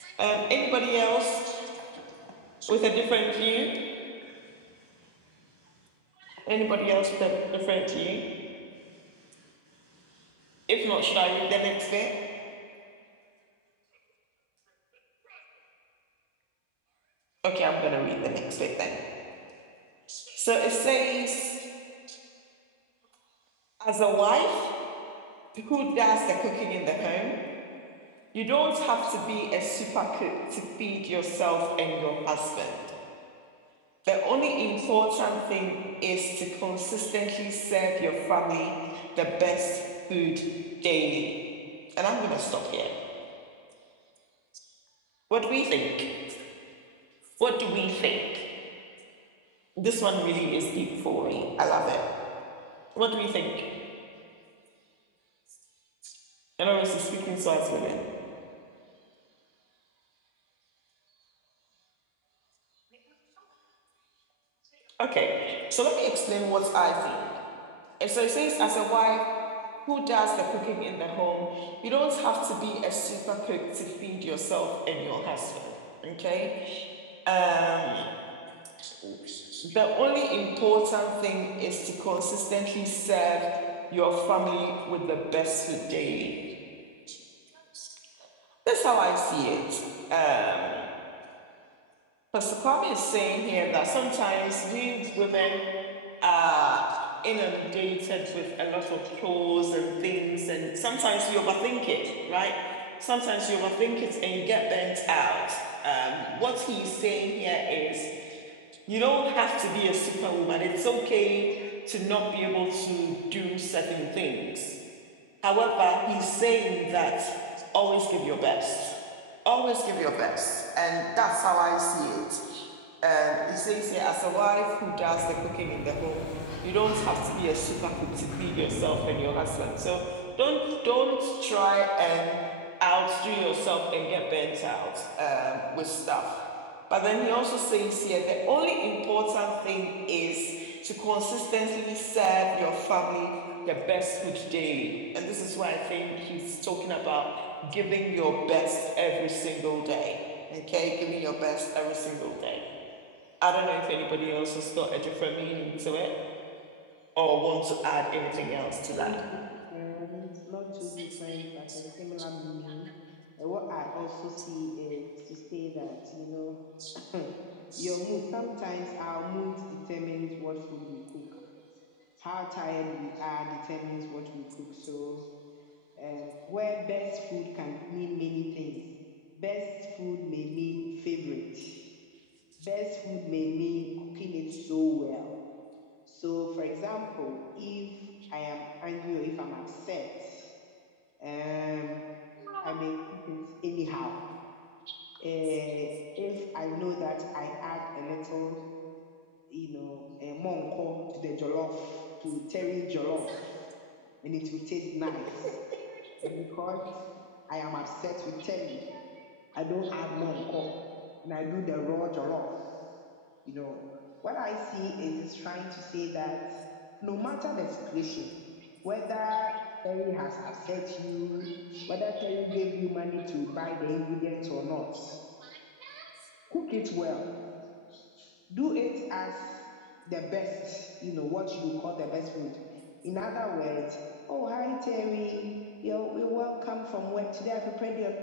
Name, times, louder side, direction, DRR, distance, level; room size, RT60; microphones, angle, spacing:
voice 1, 0.0-1.7 2.6-3.7 6.3-8.2 10.7-12.1 15.3-15.4 17.4-19.0 20.1-21.6 22.1-22.2 23.8-24.7 25.5-27.4 28.3-32.7 34.0-35.8 36.0-39.8 40.1-40.5 40.8-41.3 42.0-42.9 45.3-46.1 47.4-48.4 49.8-52.0 53.0-53.7 56.0-56.1 56.6-58.1 65.0-67.2 68.0-69.2 69.9-75.7 76.0-76.9 77.3-78.1 78.8-83.4 83.9-86.3 87.1-87.2 87.7-87.9 88.7-89.8 90.1-90.9 92.3-96.0 96.2-96.8 97.2-102.0 102.3-108.4 108.9-114.7 115.4-117.3 117.7-119.0 119.5-122.7 123.0-126.2 126.6-132.4 132.8-136.4 136.9-143.3 143.7-150.2 150.5-152.6 153.4-156.1 157.2-159.1 161.0-161.8 166.8-166.9 167.7-167.9 171.4-171.5 192.4-192.7 194.9-195.0 205.7-206.3 221.4-221.9 225.4-226.1, right 4 dB, 80° right, 4 dB, 1.2 m, -27 dB
voice 2, 1.8-2.8 4.2-5.9 6.2-6.7 8.8-11.2 11.6-11.8, equal, 35° left, -3 dB, 0.4 m, -51 dB
Sliding door, 124.8-130.1, left 2 dB, 90° left, 1.5 m, -36 dB
voice 3, 158.6-159.2 159.7-162.9 163.4-166.6 166.9-167.3 167.8-171.3 172.2-175.3 176.0-178.8 179.4-181.9 182.6-185.3 186.1-188.0 188.3-190.5 191.2-192.0 192.6-194.2 195.2-198.6 199.5-203.7 204.2-205.5 206.2-207.1 207.5-208.9 209.5-210.7 211.2-212.7 213.5-213.8 214.2-216.6 217.0-218.3 218.8-225.2 226.5-227.3 227.9-229.6 230.1-232.5 233.0-234.0 234.3-235.5 235.8-238.1, left 4 dB, 60° left, 2 dB, 0.7 m, -35 dB
6.6 x 5.5 x 6.1 m, 2.4 s
omnidirectional pair, 1.4 m